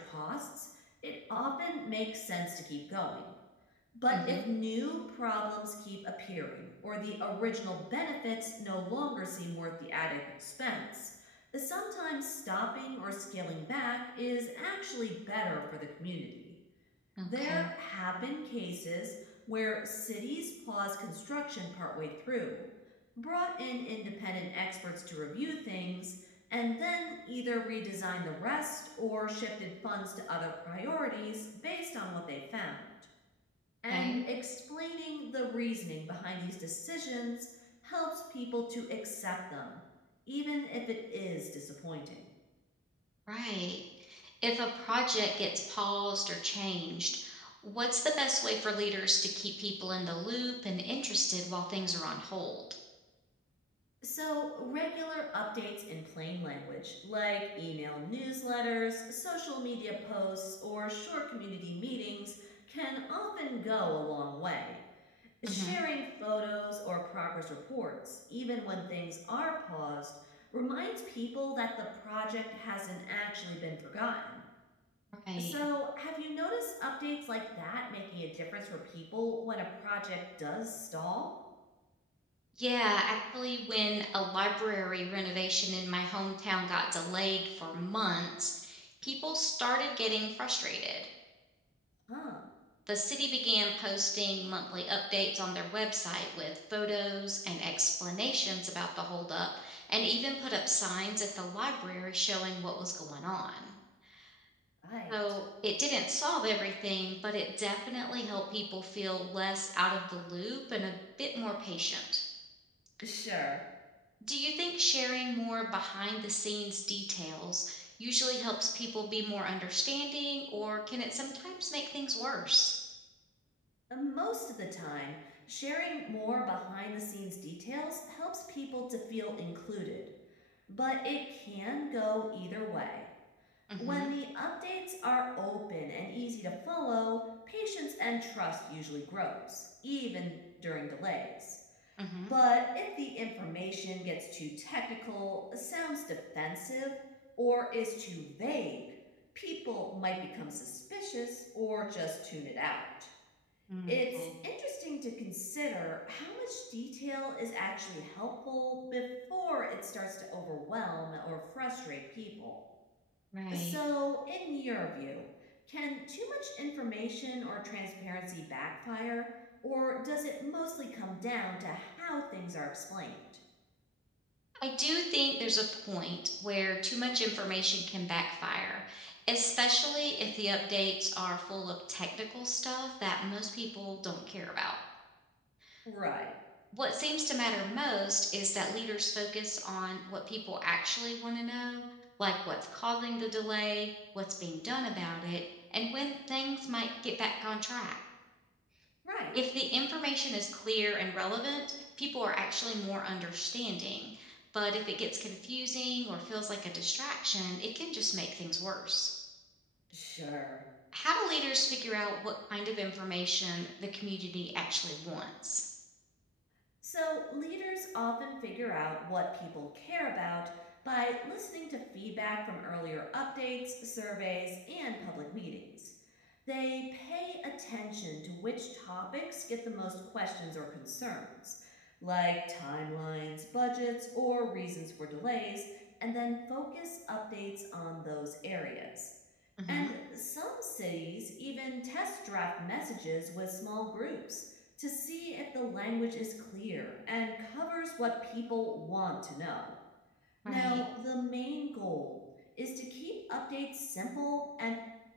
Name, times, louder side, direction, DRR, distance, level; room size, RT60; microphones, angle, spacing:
voice 1, 0.0-3.2 4.0-16.4 17.3-22.7 23.2-32.9 33.8-37.5 37.8-39.8 40.3-42.2 54.0-64.8 65.4-74.4 75.4-81.3 92.1-92.4 104.8-105.4 113.0-113.6 123.9-130.0 130.7-133.0 133.8-137.2 137.5-141.6 141.9-142.0 142.2-146.9 147.4-148.8 149.3-153.1 153.9-162.5 163.5-165.2 165.7-169.3 169.6-173.2 185.9-186.3 199.0-199.3 209.9-210.6 216.8-225.9 226.2-239.1 239.7-244.4 244.8-249.6 250.4-252.2 252.6-254.7, left 1 dB, 50° left, 0 dB, 1.3 m, -38 dB
voice 2, 17.2-17.7 33.9-34.2 43.3-52.6 65.5-65.8 75.3-75.5 82.6-91.0 92.9-103.7 104.0-104.3 105.1-112.2 114.3-122.7 133.7-134.1 142.0-142.3 153.7-153.9 154.2-154.3 163.3-163.8 174.6-184.8 185.6-185.8 186.7-191.8 192.2-193.9 194.1-195.4 195.7-197.9 199.3-201.6 202.0-209.1 210.9-215.6 239.6-239.9 250.4-250.8, equal, 5° right, -1 dB, 0.8 m, -35 dB
16.5 x 6.0 x 2.4 m, 1.1 s
head